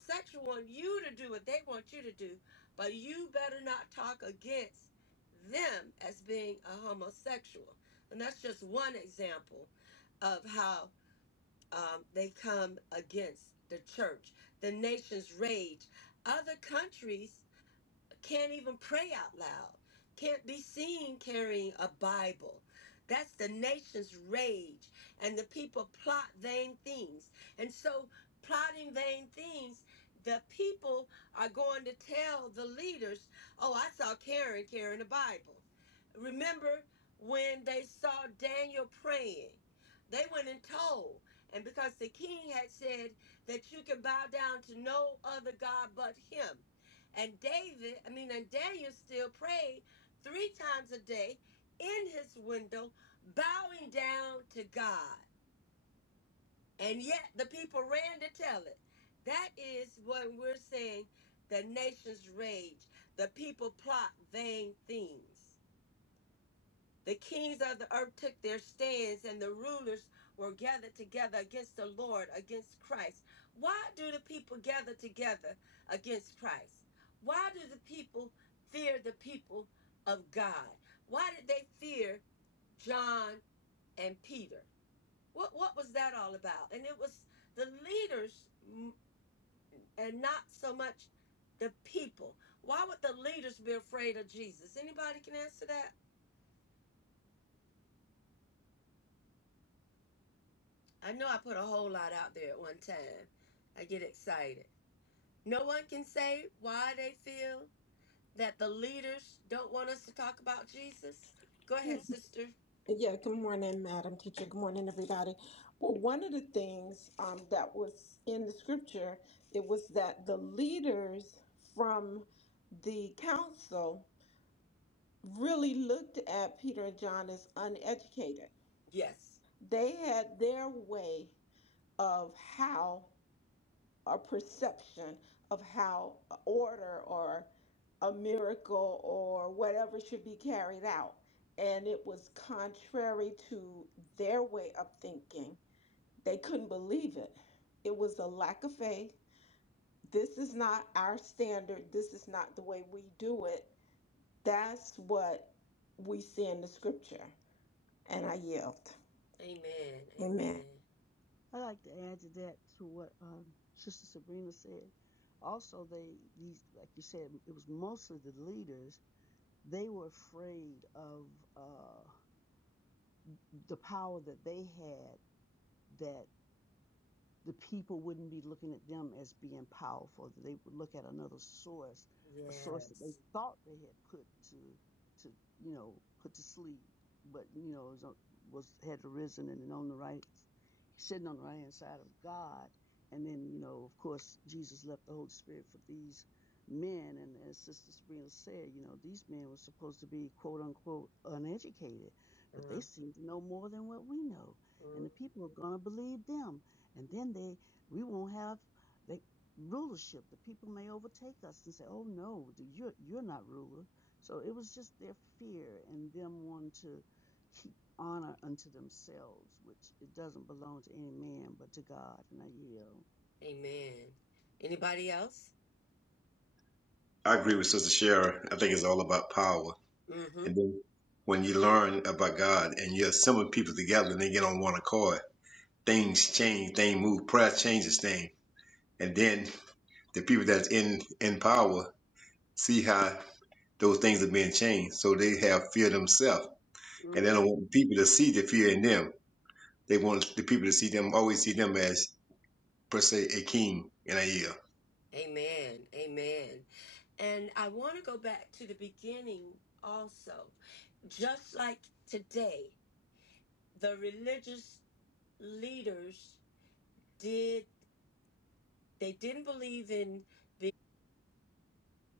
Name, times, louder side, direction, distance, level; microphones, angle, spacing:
voice 1, 0.0-4.7 5.3-7.7 8.1-10.9 11.7-13.4 13.7-17.3 18.2-19.8 20.2-35.6 36.1-36.9 37.2-39.5 40.1-41.2 41.5-46.6 46.9-49.8 50.2-51.4 51.8-52.9 53.2-55.2 56.8-58.8 59.3-61.1 61.5-65.3 67.1-75.6 75.9-76.7 77.2-78.3 78.7-79.7 80.1-80.8 81.1-82.2 82.8-83.4 84.0-84.6 85.3-87.2 87.6-88.9 89.7-90.9 91.6-92.3 92.6-95.9 101.0-103.3 103.8-104.6 105.5-107.7 108.4-111.2 111.7-112.5 128.9-129.2 159.4-160.7 182.3-182.9 202.5-202.8 204.8-205.1 223.4-224.1 224.6-225.4 230.1-230.6 247.0-247.5 255.1-261.8 262.1-262.7 263.3-263.4 263.8-264.8 265.4-266.3 267.2-267.6 269.0-270.2 270.6-270.7, left 4 dB, 50° left, 1.2 m, -39 dB
voice 2, 112.9-119.3 119.5-121.4 121.8-122.2 122.7-124.0 125.2-128.5 129.6-131.3 132.0-133.1 134.1-135.2 135.5-137.5 138.0-141.2 141.6-143.9 144.2-145.6 146.3-147.4 147.8-149.1 150.1-153.7 154.4-155.5 156.0-157.3 158.1-159.0 160.2-160.6, left 3 dB, 30° left, 1.1 m, -37 dB
voice 3, 161.5-169.0 169.6-172.2 173.2-175.2 176.0-176.3 177.4-184.8 185.2-186.9 187.2-188.2 188.4-190.3 190.6-192.7 193.1-209.2 209.6-223.0, left 1 dB, 15° left, 3.8 m, -49 dB
voice 4, 227.2-229.7 230.5-230.8 231.3-235.3 235.9-238.3 239.0-239.6 240.1-241.9 242.6-243.3 243.8-246.5 246.8-249.1 249.9-252.1 252.9-254.6, equal, ahead, 0.4 m, -29 dB
head